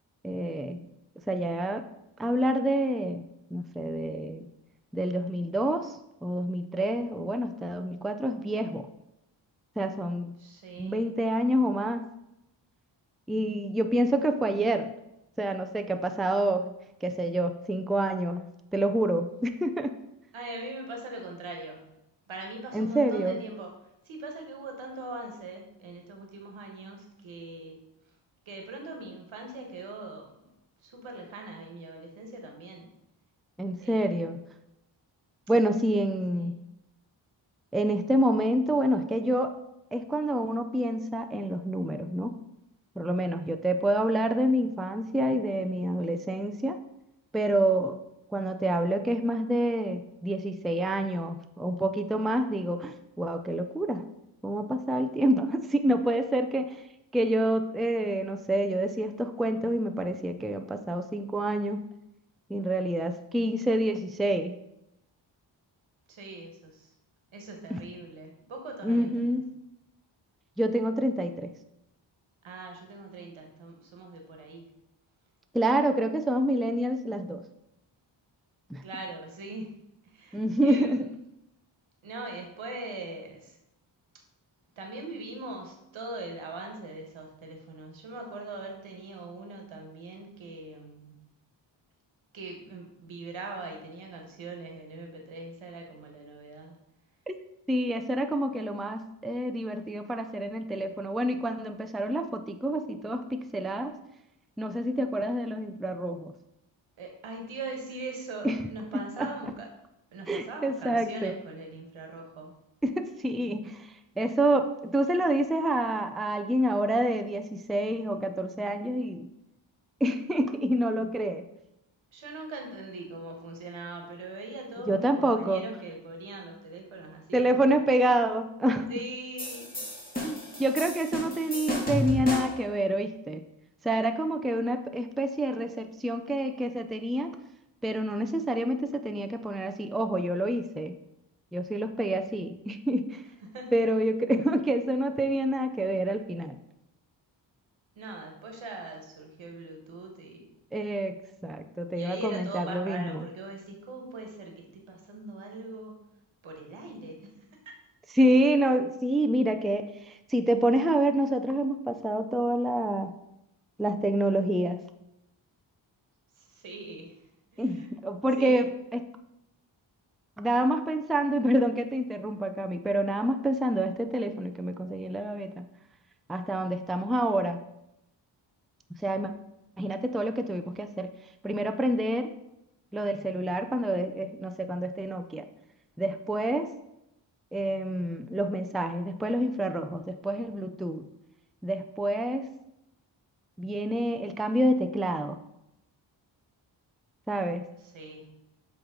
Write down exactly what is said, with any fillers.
Eh, o sea, ya hablar de, no sé, de, del dos mil dos o dos mil tres o bueno, hasta dos mil cuatro es viejo. O sea, son Sí, veinte años o más. Y yo pienso que fue ayer. O sea, no sé, que ha pasado, qué sé yo, cinco años, te lo juro. ay, a mí me pasa lo contrario. Para mí pasó ¿En un montón de serio? tiempo. Sí, pasa que hubo tanto avance en estos últimos años que, que de pronto mi infancia quedó súper lejana y mi adolescencia también. ¿En serio? Em, Bueno, sí, sí, en, en este momento, bueno, es que yo, es cuando uno piensa en los números, ¿no? Por lo menos yo te puedo hablar de mi infancia y de mi adolescencia, pero cuando te hablo que es más de dieciséis años o un poquito más, digo, wow, qué locura, ¿cómo ha pasado el tiempo? Así no puede ser que, que yo, eh, no sé, yo decía estos cuentos y me parecía que habían pasado cinco años, y en realidad es quince, dieciséis. sí, eso es, eso es terrible. ¿Vos cuántos años tenés? Ujú. Yo tengo treinta y tres. Ah, yo tengo treinta, tom- somos de por ahí. Claro, creo que somos millennials las dos. Claro, sí. Em, no, y después también vivimos todo el avance de esos teléfonos. Yo me acuerdo haber tenido uno también que, mm, que mm, vibraba y tenía canciones en M P tres, esa era como la novedad. Sí, eso era como que lo más eh, divertido para hacer en el teléfono. Bueno, y cuando empezaron las foticos así todas pixeladas, no sé si te acuerdas de los infrarrojos. Eh, ay, te iba a decir eso, nos pasábamos, ca- nos pasábamos canciones Exacto. con el infrarrojo. Sí, eso, tú se lo dices a, a alguien ahora de dieciséis o catorce años y, y no lo cree. Yo nunca entendí cómo funcionaba, pero veía a todos Yo mis tampoco. compañeros que ponían los teléfonos así, Teléfonos tipo, pegados. sí, Yo creo que eso no tenía, tenía nada que ver, ¿oíste? O sea, era como que una especie de recepción que, que se tenía, pero no necesariamente se tenía que poner así. Ojo, yo lo hice, yo sí los pegué así, pero yo creo que eso no tenía nada que ver al final. no, después ya surgió el Bluetooth y, Exacto, te y iba a ahí era todo comentar lo más raro, mismo. porque vos decís, ¿cómo puede ser que esté pasando algo por el aire? Sí, no, sí, mira que si te pones a ver, nosotros hemos pasado todas la- las tecnologías. Sí, sí, Porque es- nada más pensando, y perdón que te interrumpa, Cami, pero nada más pensando en este teléfono que me conseguí en la gaveta, hasta donde estamos ahora. O sea, ima- imagínate todo lo que tuvimos que hacer. Primero aprender lo del celular cuando, eh, eh, no sé, cuando esté Nokia. Después em, los mensajes, después los infrarrojos, después el Bluetooth. Después viene el cambio de teclado, ¿sabes? sí.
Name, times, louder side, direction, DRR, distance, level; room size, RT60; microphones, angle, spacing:
voice 1, 0.2-0.8 1.3-1.8 2.2-3.2 3.5-4.5 4.9-8.9 9.8-10.3 10.8-12.0 13.3-14.9 15.4-16.7 17.0-18.4 18.7-19.9 22.7-23.4 33.6-34.4 35.5-36.5 37.7-39.5 39.9-42.3 43.0-46.8 47.3-48.0 48.3-54.0 54.4-56.7 57.1-61.8 62.5-64.6 67.7-67.8 68.8-69.5 70.6-71.5 75.5-77.4 78.7-78.8 80.3-81.1 97.3-97.4 97.7-104.0 104.6-106.3 108.4-108.6 109.2-109.3 110.3-111.3 112.8-119.3 120.0-121.4 124.9-125.6 127.3-128.9 130.2-133.4 133.8-137.3 137.8-141.0 141.5-143.2 143.7-146.6 150.7-151.2 151.4-153.3 158.2-163.1 163.8-164.8 167.6-169.0 170.4-175.7 176.3-177.6 179.0-179.3 179.8-181.1 181.4-182.3 182.9-185.4 186.0-186.7 187.5-191.0 191.6-192.5 193.6-195.4 197.3-197.6, right 1 dB, ahead, 7 dB, 0.3 m, -27 dB
voice 2, 10.4-11.1 20.3-21.9 22.3-23.7 24.0-27.8 28.5-30.3 30.8-32.9 33.8-34.3 36.3-36.5 66.1-66.9 67.3-69.4 72.4-74.7 78.8-79.8 80.0-81.0 82.0-83.6 84.8-91.2 92.3-96.8 107.0-109.7 110.1-112.5 122.1-127.8 128.9-129.8 143.4-143.7 148.0-150.5 151.9-156.0 156.4-157.4 157.6-157.8 166.4-167.2 167.5-167.9 168.4-168.6 197.8-198.4, right 2 dB, 80° right, 2 dB, 1.3 m, -41 dB
sound 1, 129.4-132.7, left 1 dB, 20° left, 1.9 m, -32 dB
7.8 x 3.3 x 3.7 m, 0.84 s
cardioid pair, 60°, 47 cm